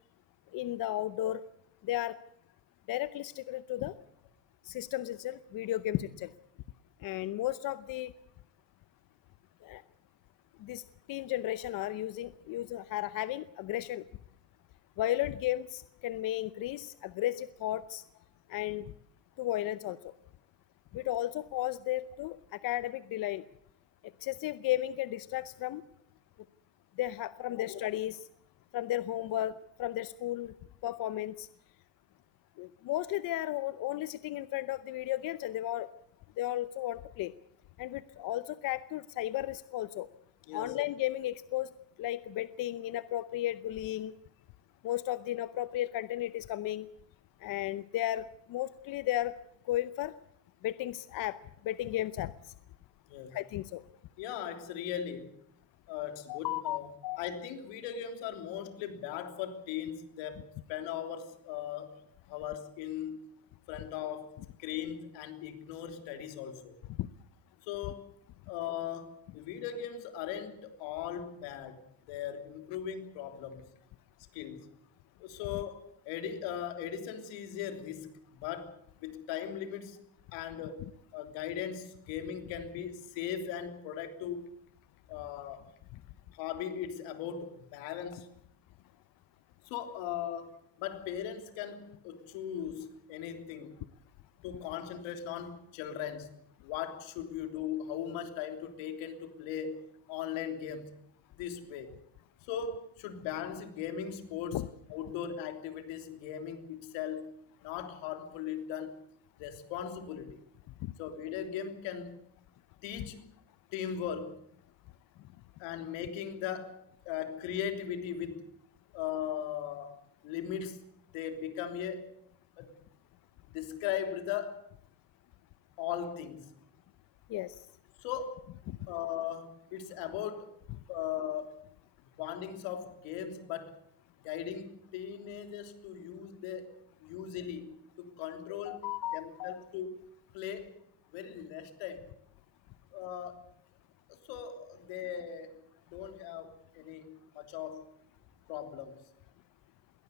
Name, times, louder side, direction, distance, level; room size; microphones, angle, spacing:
voice 1, 0.5-1.4 1.8-2.1 2.9-3.9 4.6-6.3 7.0-8.1 9.6-9.8 10.6-10.8 11.1-14.0 15.0-18.0 18.5-18.9 19.4-20.0 20.9-23.4 24.2-25.8 27.0-28.2 28.7-29.5 29.8-30.5 30.8-31.5 32.6-35.9 36.4-37.3 37.8-40.1 40.5-41.7 42.0-44.1 44.8-46.9 47.4-49.4 49.7-50.1 50.6-51.4 51.6-52.3 53.3-53.8 56.3-57.2 67.0-67.1 104.5-104.7 110.8-110.9 127.3-127.6 128.7-128.8 138.5-139.5, left 14 dB, 45° left, 0.8 m, -34 dB
voice 2, 54.2-55.4 55.9-56.9 57.2-63.2 63.7-66.8 67.6-68.0 68.5-71.8 72.1-73.7 74.3-74.7 75.2-80.0 80.3-84.5 85.1-85.7 86.3-88.3 89.6-93.8 94.4-96.3 96.6-99.8 100.1-100.9 101.3-101.9 102.4-107.3 107.6-109.1 109.4-110.4 111.0-112.2 112.8-113.2 113.7-114.4 115.6-118.5 118.9-120.8 121.1-122.1 122.6-122.7 123.5-124.7 125.8-126.5 128.0-128.5 128.9-130.5 130.9-131.6 132.2-133.8 134.2-138.8 139.1-140.0 140.3-140.7 141.1-142.1 142.9-143.5 144.1-145.6 145.9-147.9 148.5-149.1, left 9 dB, 80° left, 3.4 m, -39 dB
22.0 x 17.5 x 8.2 m
cardioid pair, 140°, 45 cm